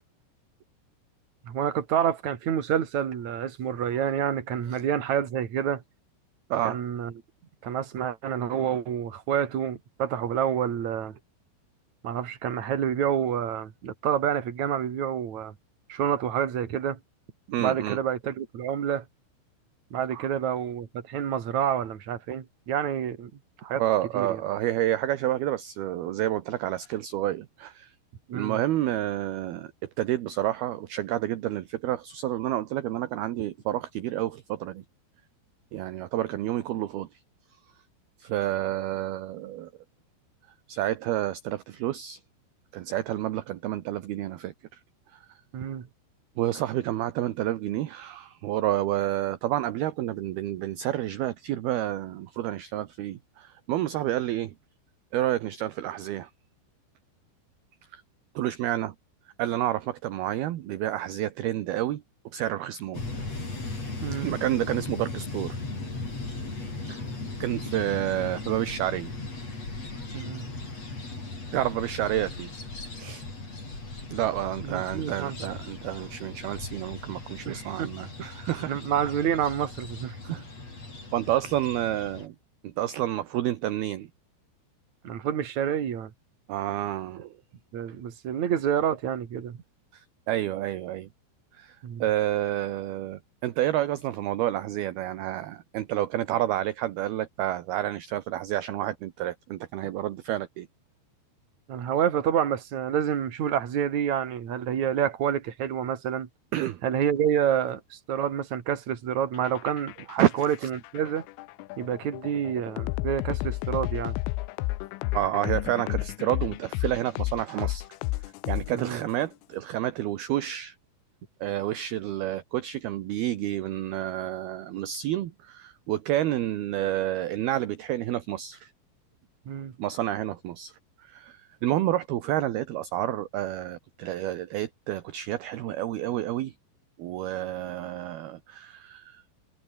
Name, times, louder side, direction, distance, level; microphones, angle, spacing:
voice 1, 1.4-5.8 6.6-7.1 7.6-11.1 12.0-15.5 15.9-17.0 17.6-19.0 19.9-23.3 23.6-23.8 24.1-24.4 28.3-28.6 45.5-45.9 64.0-64.3 70.1-70.5 74.6-75.4 77.4-77.9 78.6-80.2 85.0-86.1 87.7-89.6 91.8-92.0 101.7-106.3 106.8-111.3 111.8-114.2 118.7-119.0 129.5-129.7, right 9 dB, 45° right, 3.0 m, -28 dB
voice 2, 6.5-6.8 17.5-18.0 20.1-20.3 23.8-27.9 28.3-29.7 30.0-34.8 35.7-37.2 38.2-39.7 40.7-42.2 42.7-44.8 45.1-45.2 46.4-54.5 55.1-56.3 57.9-58.0 58.4-58.9 59.4-62.0 62.3-63.0 64.2-65.6 66.9-67.0 67.4-69.1 71.5-72.5 73.0-73.2 74.1-78.8 80.2-80.5 81.1-82.4 82.6-84.1 86.5-87.3 89.9-91.1 91.5-100.7 106.5-106.8 110.2-110.3 110.6-110.7 115.1-117.9 118.5-120.8 121.4-128.7 129.8-136.5 137.0-139.2, right 13 dB, 70° right, 2.6 m, -29 dB
sound 1, 62.9-82.3, left 3 dB, 30° left, 9.0 m, -38 dB
sound 2, 109.4-119.1, left 19 dB, 80° left, 3.3 m, -32 dB
omnidirectional pair, 5.9 m